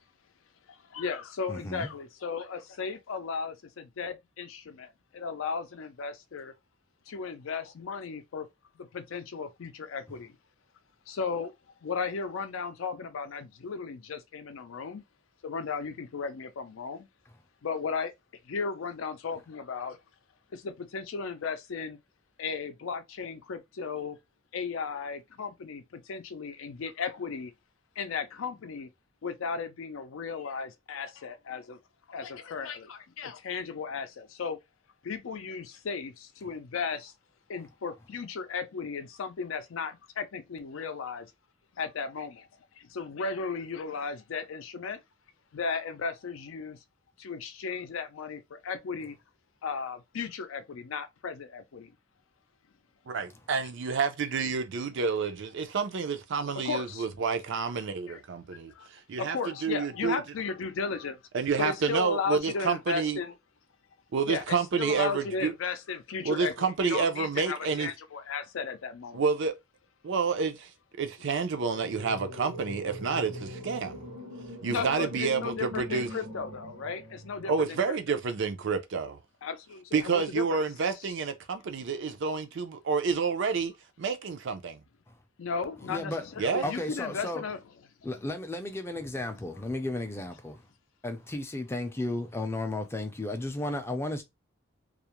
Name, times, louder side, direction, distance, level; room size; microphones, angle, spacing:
voice 1, 0.9-6.5 7.1-8.5 8.8-10.4 11.1-11.5 11.8-15.0 15.4-17.1 17.6-18.1 18.4-20.0 20.5-22.0 22.4-24.2 24.5-27.5 28.0-28.9 29.2-31.8 32.1-34.6 35.0-37.1 37.5-41.3 41.8-42.5 42.8-45.0 45.5-46.8 47.2-49.2 49.6-51.9 56.5-57.1 58.1-58.2 58.7-58.9 59.1-61.2 61.6-63.3 64.3-69.2 74.7-78.0 79.4-80.6 85.4-87.6, left 5 dB, 75° left, 0.4 m, -35 dB
voice 2, 1.5-1.9 85.1-85.2 85.9-86.2 86.6-87.4 88.0-90.6 91.0-94.2, left 2 dB, 10° left, 0.4 m, -34 dB
voice 3, 53.1-58.7 59.1-60.2 61.3-63.2 64.1-65.5 66.2-67.9 69.1-69.6 70.0-70.7 71.0-74.0 74.6-76.1 77.5-79.2 79.9-83.7 84.0-84.8 86.4-86.6, right 5 dB, 65° right, 0.5 m, -29 dB
sound 1, 71.7-77.8, left 1 dB, 85° right, 0.9 m, -42 dB
2.4 x 2.0 x 2.9 m
head